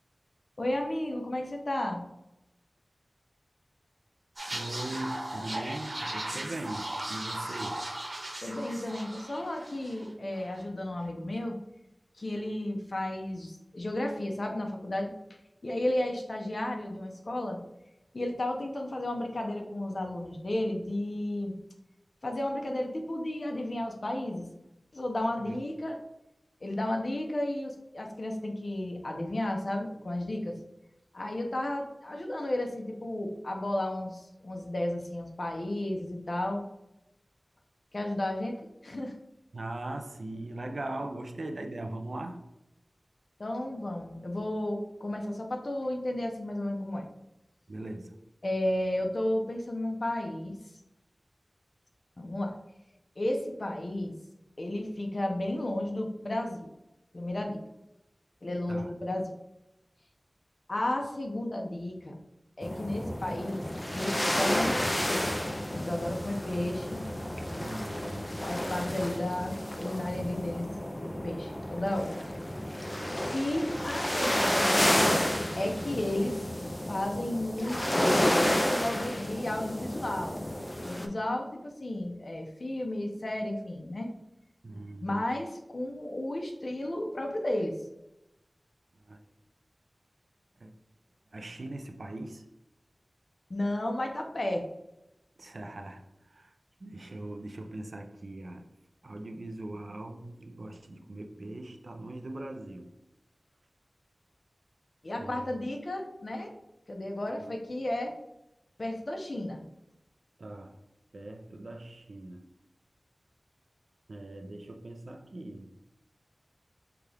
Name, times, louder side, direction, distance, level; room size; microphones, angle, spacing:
voice 1, 0.6-2.0 8.4-11.6 12.2-15.1 15.6-17.6 18.1-21.6 22.2-24.5 24.9-26.0 26.6-30.5 31.1-36.7 37.9-38.6 38.8-39.1 43.4-47.1 48.4-50.6 52.2-52.6 53.2-54.1 54.6-56.7 57.1-57.6 58.4-59.3 60.7-62.2 62.6-63.7 63.9-64.8 65.1-65.4 65.7-67.0 68.4-72.2 73.3-75.2 75.6-76.4 76.9-78.1 78.4-80.4 80.9-84.1 85.0-87.7 93.5-94.6 105.0-106.5 106.9-108.1 108.8-109.6, left 1 dB, 60° left, 0.7 m, -33 dB
sound 1, 4.4-10.1 10.3-10.6, right 1 dB, 55° right, 1.1 m, -37 dB
voice 2, 4.5-7.8 9.4-9.5 25.5-25.6 39.5-42.4 47.7-48.2 58.7-58.9 67.6-68.3 72.9-73.3 84.6-85.2 89.0-89.2 90.6-90.7 91.3-92.5 95.4-96.5 96.8-98.7 99.0-102.9 105.2-105.5 110.4-110.8 111.1-112.6 114.1-115.8, right 1 dB, 75° right, 0.5 m, -40 dB
sound 2, 62.6-81.1, left 1 dB, 20° left, 0.5 m, -31 dB
5.7 x 2.4 x 3.4 m
wide cardioid pair, 60°, 0 cm